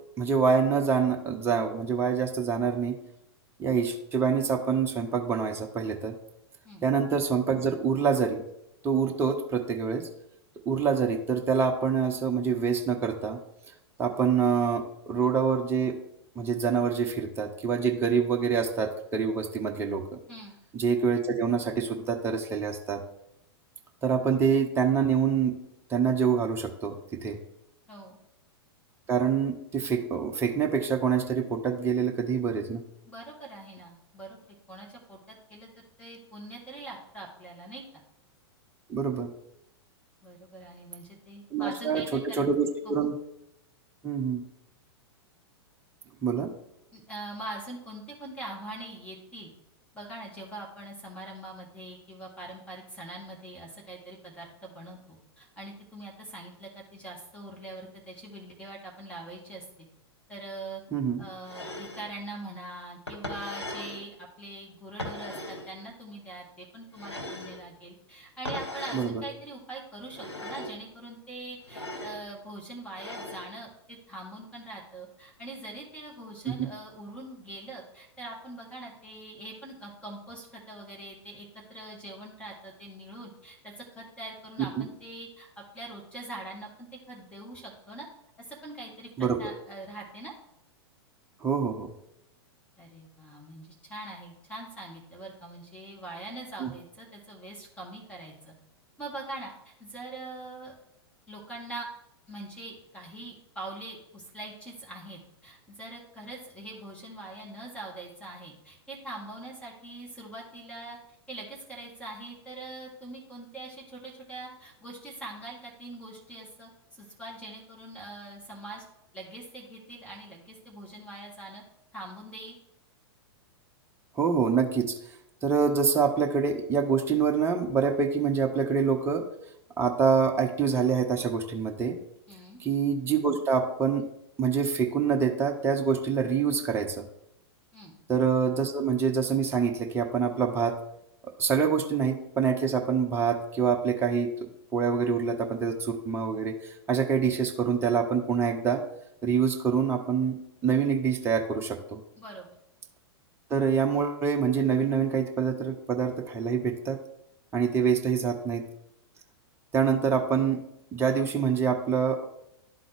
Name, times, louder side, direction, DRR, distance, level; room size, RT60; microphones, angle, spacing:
voice 1, 0.2-3.0 3.6-6.1 6.8-8.4 8.8-10.0 10.7-13.4 14.0-16.0 16.4-20.2 20.7-23.0 24.0-25.5 25.9-26.9 27.2-27.4 29.1-32.8 38.9-39.3 41.5-43.1 44.0-44.4 46.2-46.5 60.9-61.2 68.9-69.2 76.4-76.7 84.8-84.9 89.2-89.4 91.4-91.9 96.6-96.7 124.2-125.0 125.4-129.2 129.8-132.0 132.6-134.0 134.4-137.0 138.1-140.7 141.4-148.8 149.2-152.0 153.5-157.0 157.5-158.6 159.7-160.6 160.9-162.2, right 6 dB, 15° right, 3 dB, 0.8 m, -26 dB
voice 2, 27.9-28.2 33.0-34.4 34.7-37.8 40.2-42.5 42.8-43.1 46.9-49.5 49.9-59.7 60.3-60.8 61.2-88.1 88.5-90.3 92.8-98.5 99.0-100.7 101.3-101.9 102.3-111.0 111.3-116.7 117.0-118.8 119.1-121.6 121.9-122.6 132.3-132.6 137.7-138.0 152.2-152.5, right 2 dB, 10° left, -2 dB, 1.6 m, -43 dB
sound 1, 61.4-62.1 63.1-64.0 65.0-65.7 66.9-67.6 68.4-69.1 70.1-70.8 71.6-72.2 72.9-73.5, left 1 dB, 85° left, 1.2 m, -38 dB
11.0 x 3.9 x 3.4 m, 0.82 s
figure-of-eight pair, 100°, 14 cm